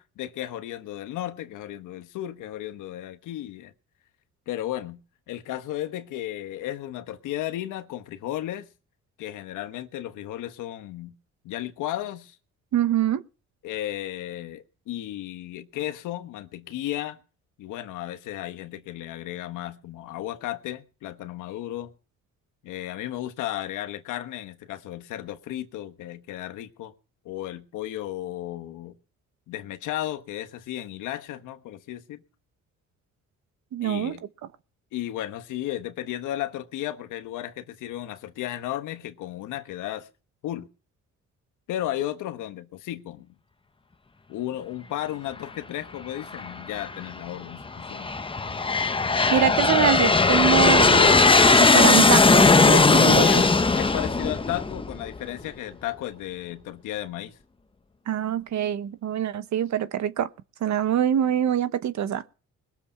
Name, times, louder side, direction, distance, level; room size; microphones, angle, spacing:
voice 1, 0.0-3.7 4.5-5.0 5.3-8.7 9.2-11.1 11.4-12.4 13.6-17.2 17.6-21.9 22.6-26.9 27.2-28.9 29.5-32.2 33.8-34.2 34.9-40.1 40.4-40.7 41.7-43.3 44.3-48.1 53.1-57.3, left 13 dB, 90° left, 1.3 m, -34 dB
voice 2, 12.7-13.2 33.7-34.2 49.3-53.4 58.1-60.3 60.6-62.2, right 9 dB, 65° right, 1.2 m, -24 dB
Aircraft, 46.3-46.9 47.6-55.2, left 3 dB, 15° left, 0.9 m, -18 dB
21.0 x 7.2 x 5.6 m
cardioid pair, 90°, 30 cm